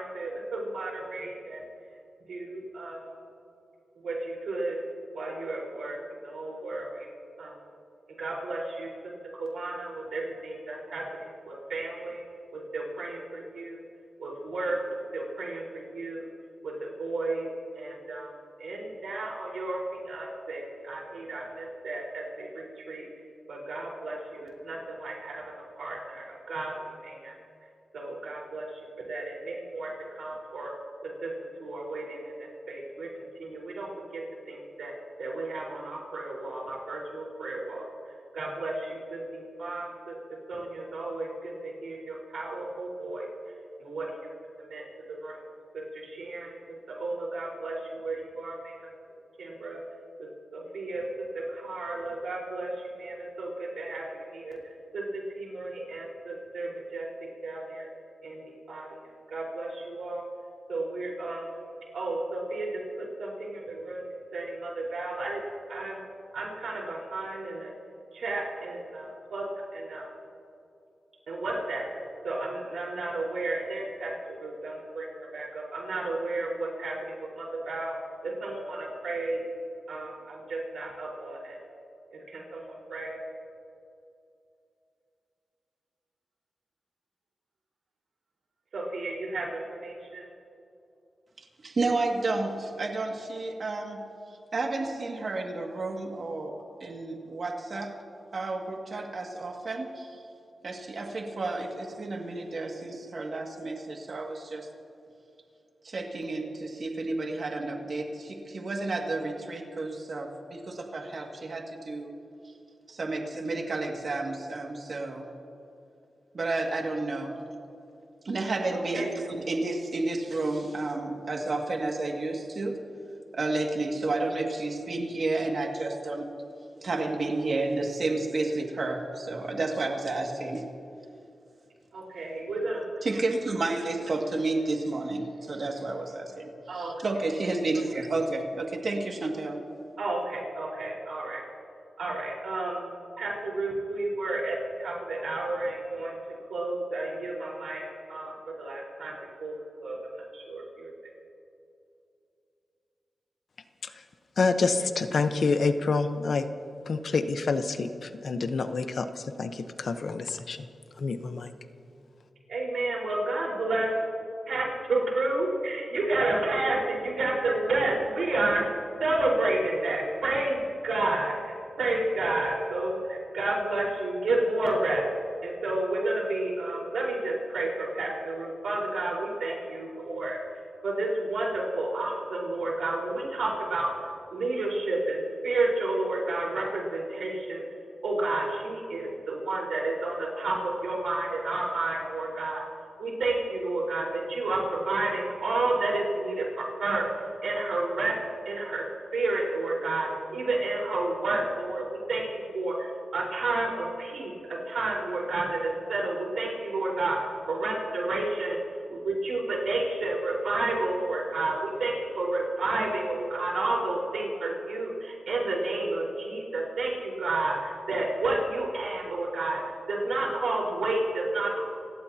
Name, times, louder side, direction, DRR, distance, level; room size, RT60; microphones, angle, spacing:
voice 1, 0.0-1.6 2.3-3.1 4.0-4.8 5.1-6.0 6.2-7.1 7.4-7.7 8.2-8.9 9.4-11.0 11.4-12.2 12.5-13.8 14.2-16.3 16.6-19.8 20.0-23.1 23.5-26.8 27.0-27.3 27.9-28.7 29.1-30.7 31.0-31.3 31.6-32.3 32.7-33.1 33.4-33.9 34.1-34.9 35.2-37.9 38.3-40.1 40.5-43.3 43.8-44.3 44.6-44.8 45.1-45.4 45.7-46.5 46.9-48.9 49.4-49.8 50.5-51.1 51.3-52.7 53.0-54.0 54.3-54.6 54.9-57.1 57.4-57.9 58.2-58.4 58.7-59.0 59.3-60.2 60.7-61.6 61.9-64.0 64.3-65.4 65.7-66.0 66.3-67.7 68.1-69.4 69.7-70.1 71.3-71.9 72.2-75.1 75.3-77.9 78.2-79.4 79.9-81.6 82.1-83.2 88.7-90.3 118.7-119.1 131.9-132.8 136.7-136.9 140.0-141.4 142.0-142.9 143.2-146.1 146.5-147.8 148.1-149.5 149.8-150.0 150.3-150.9 162.5-163.9 164.5-168.6 169.0-175.1 175.4-183.9 184.3-187.6 188.0-192.6 193.0-197.0 197.4-198.2 198.4-198.8 199.1-208.6 208.9-219.6 219.9-221.6, right 2 dB, 85° right, -3 dB, 4.5 m, -31 dB
voice 2, 91.6-94.0 94.5-97.9 98.3-100.2 100.6-104.7 105.8-112.1 112.9-115.3 116.3-117.4 118.2-122.7 123.3-126.3 126.8-130.6 133.0-139.6, right 2 dB, 60° right, 1 dB, 2.2 m, -31 dB
voice 3, 154.4-156.5 156.8-160.7 161.0-161.5, left 4 dB, 65° left, 8 dB, 1.0 m, -28 dB
28.5 x 17.0 x 2.9 m, 2.6 s
cardioid pair, 80°, 0 cm